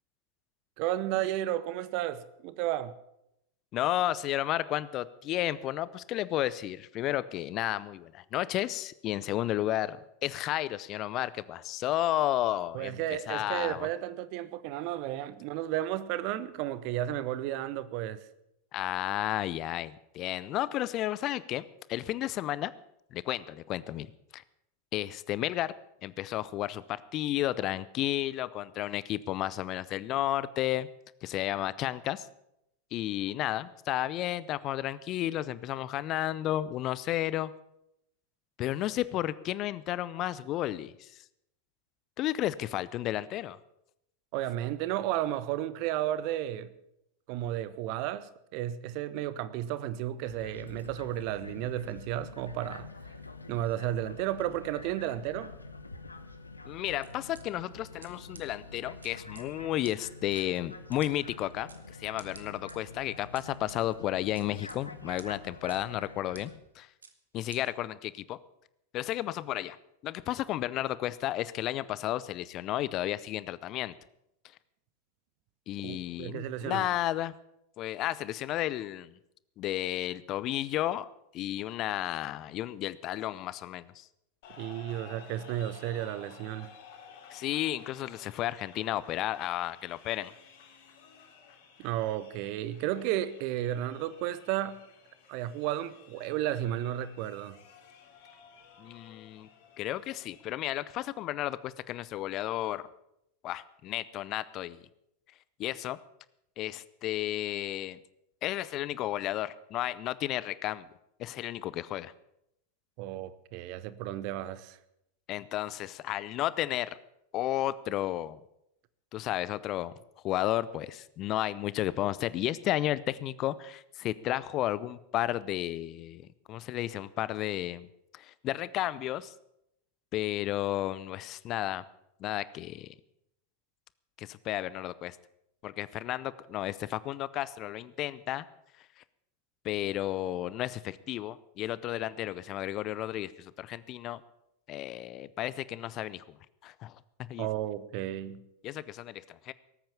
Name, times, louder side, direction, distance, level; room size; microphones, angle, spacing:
voice 1, 0.8-2.9 12.7-18.2 44.3-46.7 47.3-52.9 53.5-55.5 75.8-76.9 84.6-86.7 91.8-94.8 95.3-97.6 113.0-114.8 147.4-148.4, right 13 dB, 45° right, 0.9 m, -33 dB
voice 2, 3.7-13.9 18.7-21.6 21.9-22.7 23.1-24.1 24.3-24.4 24.9-25.7 26.0-30.9 31.2-32.3 32.9-37.5 38.6-41.2 42.2-43.6 56.6-66.9 67.3-68.4 68.9-69.8 70.0-73.9 75.7-77.3 77.8-79.2 79.6-84.1 87.3-90.3 98.8-99.5 99.8-102.9 103.4-104.8 105.6-106.0 106.6-108.0 108.4-110.9 111.2-112.1 115.3-117.0 117.3-118.4 119.1-119.9 120.2-127.9 128.1-129.3 130.1-131.8 132.2-132.9 134.2-135.2 135.6-138.4 139.6-144.2 144.7-147.5 148.6-149.5, left 14 dB, 35° left, 0.6 m, -32 dB
sound 1, 50.2-66.6, left 3 dB, 80° left, 1.0 m, -47 dB
sound 2, 57.0-57.4 58.0-58.1 58.3-58.4 59.0-59.4 59.8-59.9 60.4-60.5 61.0-61.1 61.7-61.8 62.2-62.8 63.4-63.8 64.4-64.8 65.2-65.3 65.7-65.8 66.3-66.4 67.0-67.1 67.5-67.6, right 5 dB, 70° right, 1.2 m, -49 dB
sound 3, 84.4-100.5, left 6 dB, 50° left, 3.0 m, -54 dB
18.5 x 8.8 x 7.2 m
figure-of-eight pair, 90°, 0 cm